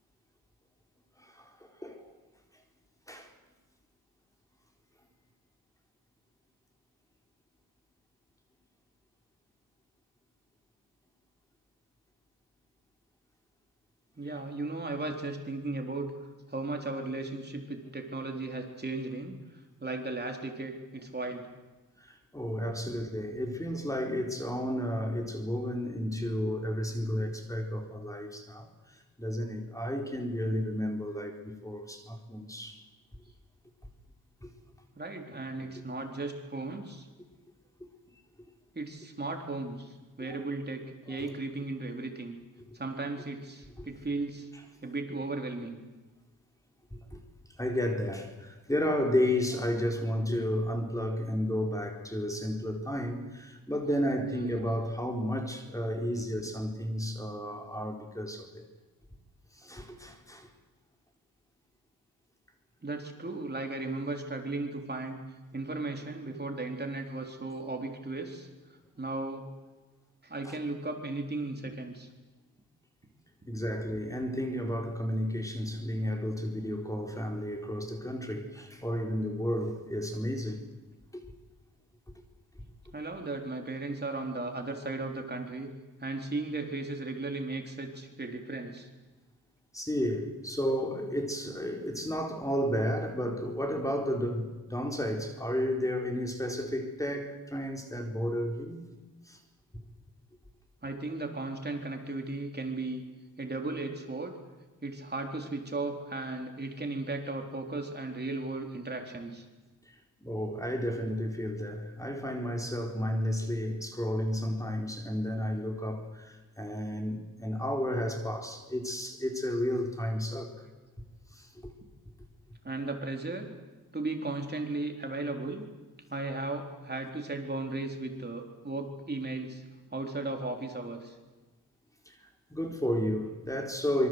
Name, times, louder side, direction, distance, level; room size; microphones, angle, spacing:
voice 1, 1.2-2.1 3.1-3.3 14.3-14.4 22.0-32.8 34.4-34.5 37.8-37.9 40.2-40.4 41.1-41.3 42.7-42.8 43.8-43.9 46.9-47.2 47.6-58.6 59.5-60.5 70.4-70.6 73.5-80.6 81.1-81.3 89.7-98.9 99.2-99.4 109.9-110.0 110.2-120.7 121.3-121.7 132.1-132.2 132.5-134.1, equal, 10° left, 4.3 m, -32 dB
voice 2, 14.2-19.4 19.8-21.4 22.9-23.0 35.0-37.1 38.8-42.4 42.7-44.5 44.8-45.8 53.8-54.5 56.0-56.3 62.8-65.2 65.5-68.5 69.0-69.5 70.2-72.1 82.9-85.7 86.0-88.9 90.0-90.1 100.8-103.0 103.4-104.4 104.8-109.5 119.5-119.6 122.6-123.5 123.9-125.6 126.1-129.6 129.9-131.2, right 2 dB, 30° right, 3.9 m, -36 dB
26.0 x 24.5 x 8.1 m
wide cardioid pair, 100°, 35 cm